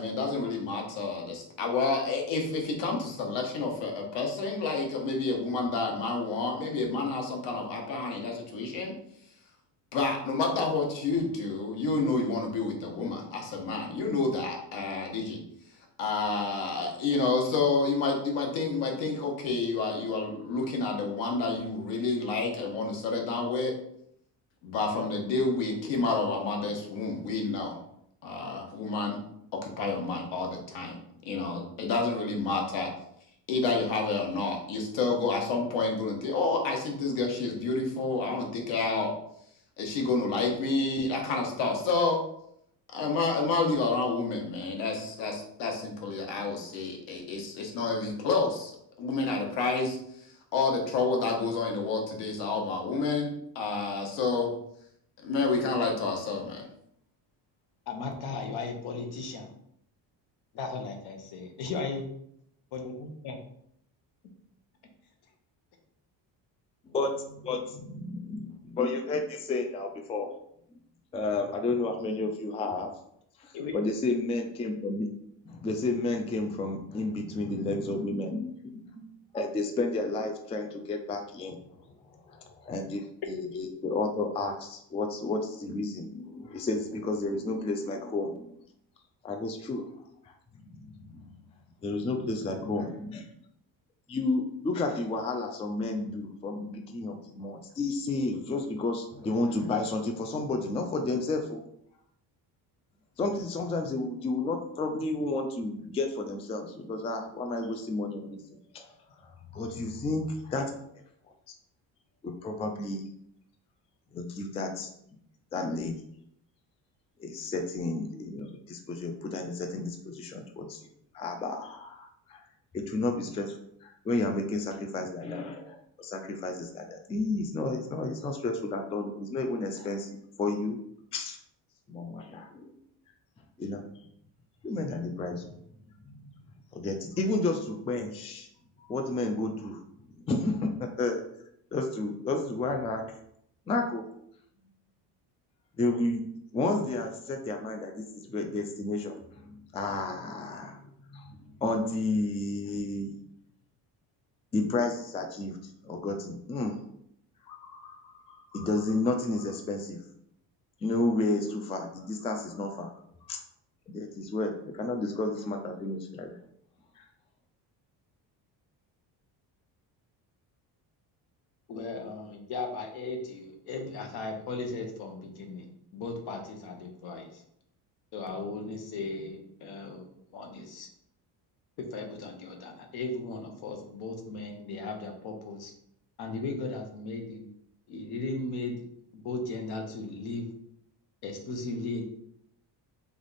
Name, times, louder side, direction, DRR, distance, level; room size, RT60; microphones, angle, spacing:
voice 1, 0.0-8.9 9.9-15.4 16.0-23.7 24.6-27.8 28.2-29.2 29.5-31.0 31.2-32.9 33.5-39.1 39.8-42.2 42.9-48.7 49.0-50.0 50.2-54.5 55.2-56.6, left 3 dB, 85° left, 2 dB, 1.2 m, -29 dB
voice 2, 57.9-59.5 60.5-62.1 62.7-63.4 73.5-73.8 171.7-177.4 178.1-180.9 181.8-185.7 186.2-187.4 187.9-188.8 189.1-190.5 191.2-192.0, left 3 dB, 60° left, 3 dB, 1.0 m, -36 dB
voice 3, 66.9-70.3 71.1-72.9 73.4-75.1 75.5-79.0 79.3-81.6 82.1-88.5 89.2-89.9 90.8-91.3 91.8-93.3 94.1-101.6 103.2-108.4 108.7-108.9 109.2-110.7 112.2-113.0 114.1-114.9 115.5-116.0 117.2-120.8 121.1-122.4 122.7-130.1 130.4-130.8 131.1-131.4 131.9-132.8 133.6-133.8 134.6-135.5 136.1-136.4 136.7-138.5 138.8-139.8 140.1-141.2 141.7-143.0 143.7-144.0 145.7-146.2 146.5-153.2 154.5-156.8 157.5-160.0 160.8-162.9 163.3-163.4 163.9-166.3 167.0-167.1, left 2 dB, 15° left, 4 dB, 0.3 m, -32 dB
3.5 x 3.4 x 4.0 m, 0.71 s
cardioid pair, 145°, 43 cm